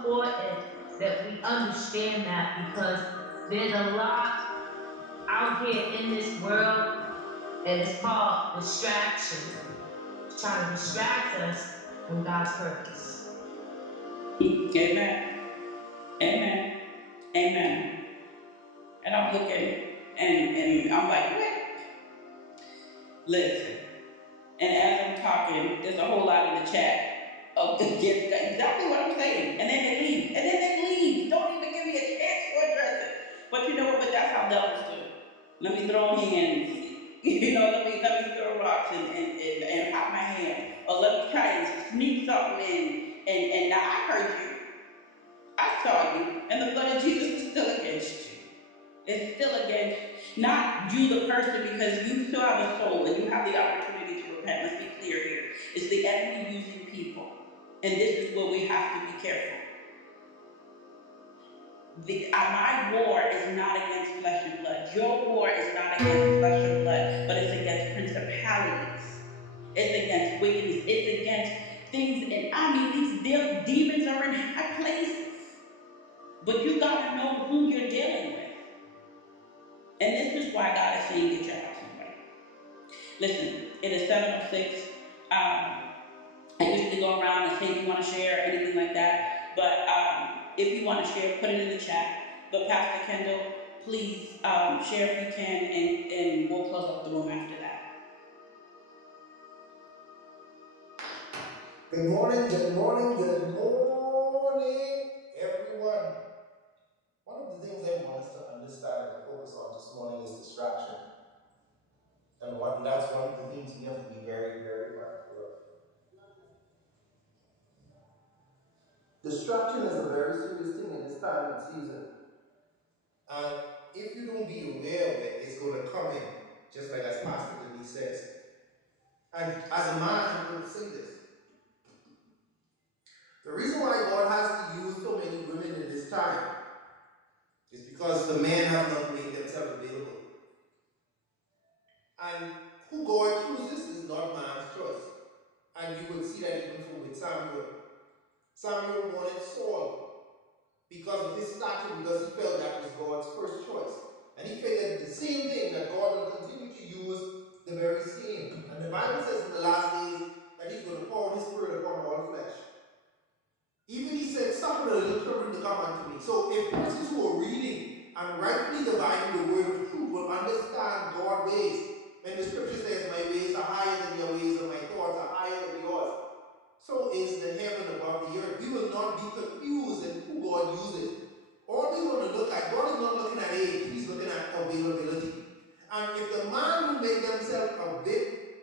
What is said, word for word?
important that we understand that, because there's a lot out here in this world, and it's called distraction. It's trying to distract us from God's purpose. Amen. Amen. Amen. And I'm looking, and, and I'm like, what? Listen. And as I'm talking, there's a whole lot in the chat of the gifts, exactly what I'm saying. And then they leave. And then they leave. Don't even give me a chance to address it. But you know what? But that's how devils do. Let me throw hands. You know, let me let me throw rocks and, and, and, and hide my hand. Or let me try and sneak something in. And, and now I heard you. I saw you. And the blood of Jesus is still against you. It's still against not you, the person, because you still have a soul and you have the opportunity to repent. Let's be clear here. It's the enemy using people. And this is where we have to be careful. The, uh, my war is not against flesh and blood. Your war is not against flesh and blood, but it's against principalities. It's against wickedness. It's against things. And I mean, these de- demons are in high places. But you got to know who you're dealing with. And this is why God is saying, get your house in order. Listen, it is seven oh six. Um, I usually go around and say if you want to share anything like that. But um, if you want to share, put it in the chat. But Pastor Kendall, please um, share if you can, and, and we'll close up the room after that. Good morning, good morning, good morning, everyone. One of the things I want us to understand and focus on this morning is distraction. And what, that's one of the things we have to be very, very mindful of. Distraction is a very serious thing in this time and season. And if you don't be aware of it, it's going to come in, just like as Pastor Denise says. And as a man, I'm going to say this. The reason why God has to use so many women in this time is because the men have not made themselves available. And who God chooses is not man's choice. And you will see that even from with Samuel. Samuel wanted Saul because of his stature, because he felt that was God's first choice. And he figured the same thing, that God will continue to use the very same. And the Bible says in the last days that he's going to pour his spirit upon all flesh. Even he said, suffer the little children to come unto me. So if persons who are reading and rightly dividing the word of truth will understand God's ways, and the scripture says, my ways are higher than your ways, and my thoughts are higher than yours, so is the heaven above the earth. We will not be confused in who God uses. All we want to look at, God is not looking at age, he's looking at availability. And if the man who made themselves a bit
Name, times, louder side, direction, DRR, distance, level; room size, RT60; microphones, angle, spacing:
voice 1, 0.0-0.5 1.0-3.0 3.5-4.3 5.3-6.8 7.6-9.5 10.4-11.6 12.1-13.1, equal, 10° right, -7 dB, 0.8 m, -29 dB
voice 2, 0.7-1.1 1.5-1.6 1.9-2.3 2.6-3.9 4.5-7.8 8.6-9.0 9.3-11.5 11.8-12.5 12.9-35.0 35.5-36.6 37.2-40.6 40.9-44.5 45.2-48.5 48.8-101.0 101.8-101.9, left 2 dB, 40° left, -3 dB, 0.8 m, -29 dB
sound 1, 66.0-70.9 71.3-71.4, left 6 dB, 80° right, 1.4 m, -30 dB
voice 3, 101.0-101.5 101.9-105.0 105.3-106.1 107.3-110.9 112.4-115.4 119.2-122.0 123.3-123.6 123.9-126.3 126.7-128.2 129.3-131.1 133.4-136.4 137.9-140.1 142.2-142.5 142.9-144.9 145.7-147.6 148.6-149.8 150.9-153.8 154.4-157.2 157.7-160.1 160.6-162.6 163.9-167.8 168.1-171.7 172.2-176.0 176.8-181.0 181.7-185.3 185.9-188.2, equal, 65° right, -6 dB, 1.4 m, -31 dB
3.4 x 2.5 x 3.1 m, 1.4 s
cardioid pair, 90°, 30 cm